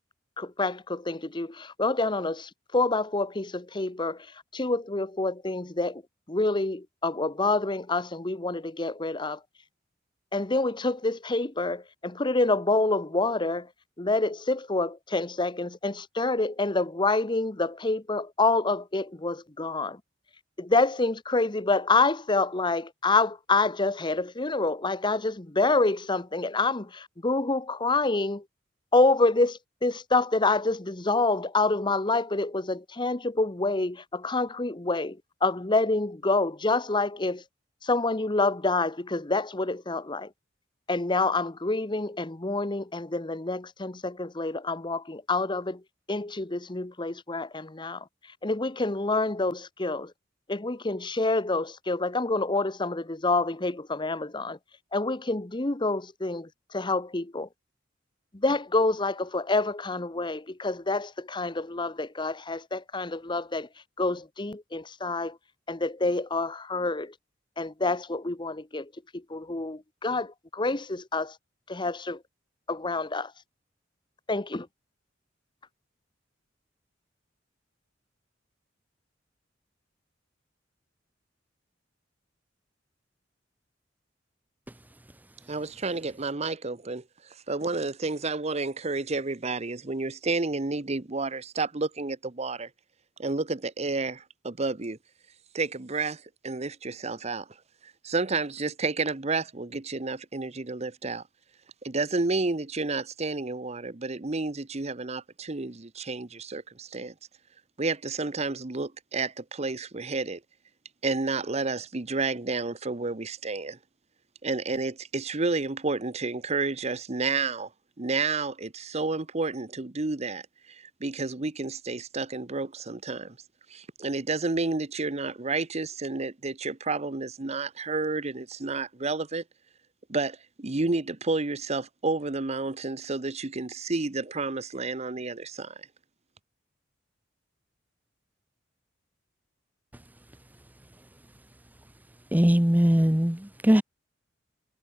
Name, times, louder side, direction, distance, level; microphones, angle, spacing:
voice 1, 0.4-4.3 4.5-6.0 6.3-9.4 10.3-13.7 14.0-20.0 20.6-28.4 28.9-37.4 37.8-40.3 40.9-45.8 46.1-48.0 48.4-50.1 50.5-54.6 54.9-57.5 58.3-63.7 64.0-65.4 65.7-67.1 67.6-71.3 71.7-72.2 72.7-73.3 74.3-74.7, left 3 dB, 25° left, 1.1 m, -27 dB
voice 2, 85.5-87.0 87.5-92.7 93.2-95.0 95.5-97.5 97.8-101.2 101.8-107.1 107.8-110.4 111.0-113.8 114.4-117.7 118.0-123.4 123.7-129.4 130.1-135.9, right 3 dB, 35° right, 1.0 m, -30 dB
voice 3, 142.3-143.8, equal, 10° right, 1.0 m, -21 dB
head